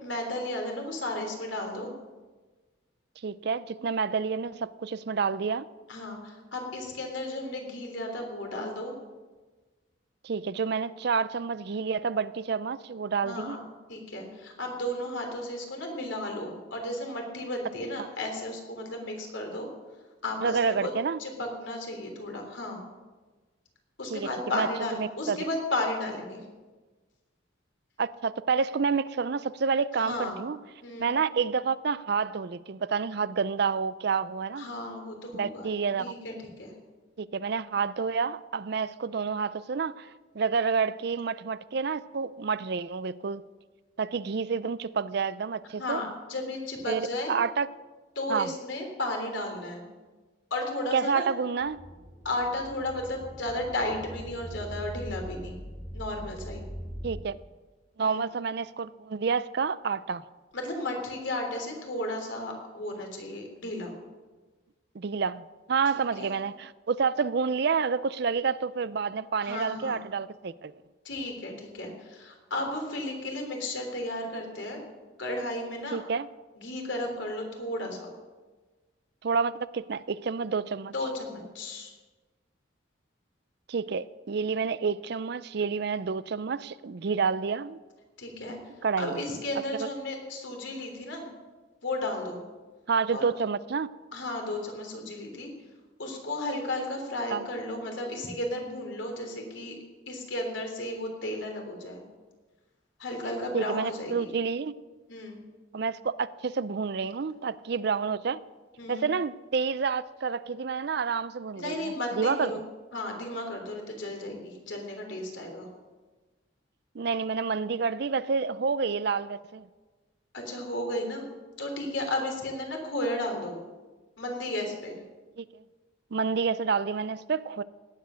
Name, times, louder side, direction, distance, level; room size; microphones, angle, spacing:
voice 1, 0.0-1.9 5.9-8.9 13.2-13.6 13.9-19.7 20.2-20.9 21.2-22.8 24.0-26.4 30.0-30.4 30.8-31.1 34.6-35.7 36.0-36.3 36.6-36.7 45.8-47.4 48.2-49.8 50.5-51.3 52.2-55.6 55.9-56.6 58.0-58.2 60.5-63.9 66.2-66.3 69.4-70.0 71.1-74.8 75.2-76.0 76.6-78.1 80.9-81.9 88.2-88.6 89.0-91.3 91.8-92.4 93.1-93.3 94.1-95.5 96.0-99.8 100.1-102.0 103.0-104.3 105.1-105.4 108.8-109.1 111.6-112.6 112.9-115.7 120.3-121.2 121.6-123.6 124.2-125.0, left 1 dB, 70° left, 3.5 m, -34 dB
voice 2, 3.2-5.7 10.2-13.6 20.4-21.2 24.1-24.3 24.5-24.7 25.0-25.4 28.0-30.6 31.0-34.7 35.3-36.1 37.2-40.1 40.3-43.4 44.0-46.0 46.9-47.7 48.3-48.5 50.9-51.8 57.0-57.4 58.0-60.2 64.9-70.7 75.9-76.3 79.2-80.9 83.7-87.8 88.8-89.2 89.8-89.9 92.9-93.9 97.3-97.4 103.5-104.7 105.7-108.4 108.9-112.5 116.9-119.7 125.4-125.5 126.1-127.6, right 5 dB, 55° right, 0.4 m, -29 dB
sound 1, 51.6-57.2, equal, 10° left, 2.2 m, -41 dB
17.0 x 10.5 x 6.4 m
head